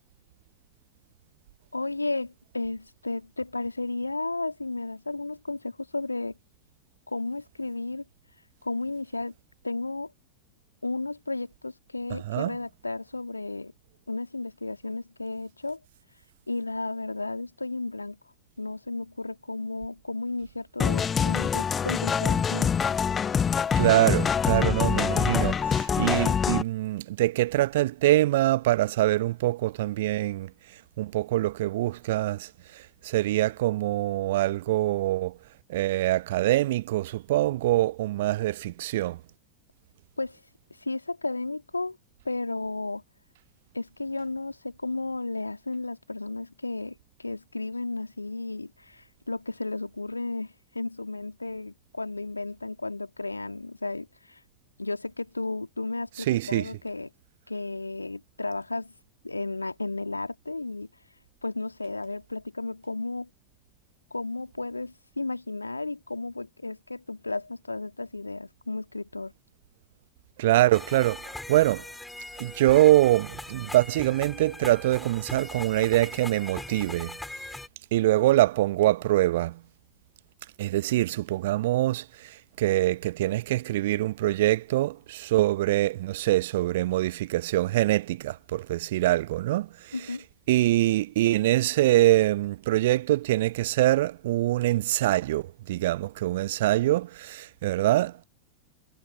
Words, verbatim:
Oye, este, ¿te parecería si me das algunos consejos sobre cómo escribir, cómo iniciar? Tengo unos proyectos que, que Ajá. redactar sobre unas investigaciones que he hecho y la verdad estoy en blanco. No se me ocurre cómo, cómo iniciar todo esto. Claro, claro, no, me imagino. ¿Y, y, mm, de qué trata el tema para saber un poco también, un poco lo que buscas? ¿Sería como algo eh, académico, supongo, o más de ficción? Pues sí es académico, pero es que yo no sé cómo le hacen las personas que, que escriben así lo que se les ocurre en su mente cuando inventan, cuando crean. O sea, yo sé que tú, tú me has Sí, sí, platicado sí. que, que trabajas en, en el arte y pues no sé, a ver, platícame cómo, cómo puedes imaginar y cómo es que tú plasmas todas estas ideas como escritor. Claro, claro. Bueno, yo básicamente trato de comenzar con una idea que me motive y luego la pongo a prueba. Es decir, supongamos que, que tienes que escribir un proyecto sobre, no sé, sobre modificación genética, por decir algo, ¿no? Ujú. Y, y en ese mm, proyecto tiene que ser un ensayo, digamos que un ensayo, ¿verdad?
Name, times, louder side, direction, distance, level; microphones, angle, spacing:
voice 1, 1.7-6.3 7.1-8.0 8.6-9.3 9.6-10.1 10.8-13.7 14.1-15.8 16.5-18.2 18.6-22.7 40.2-40.4 40.8-42.0 42.2-43.0 43.7-54.4 54.8-57.1 57.5-58.9 59.2-60.9 61.4-63.3 64.1-69.3 89.9-90.2, left 2 dB, 80° left, 2.4 m, -33 dB
voice 2, 12.1-12.6 23.7-30.5 31.0-35.4 35.7-39.2 56.3-56.7 70.4-71.9 72.4-77.2 77.9-79.6 80.6-89.9 90.5-98.3, right 15 dB, 55° right, 0.6 m, -24 dB
sound 1, 20.8-26.6, left 7 dB, 20° left, 0.8 m, -25 dB
sound 2, 70.7-77.7, left 2 dB, 5° left, 5.5 m, -41 dB
figure-of-eight pair, 90°, 0 cm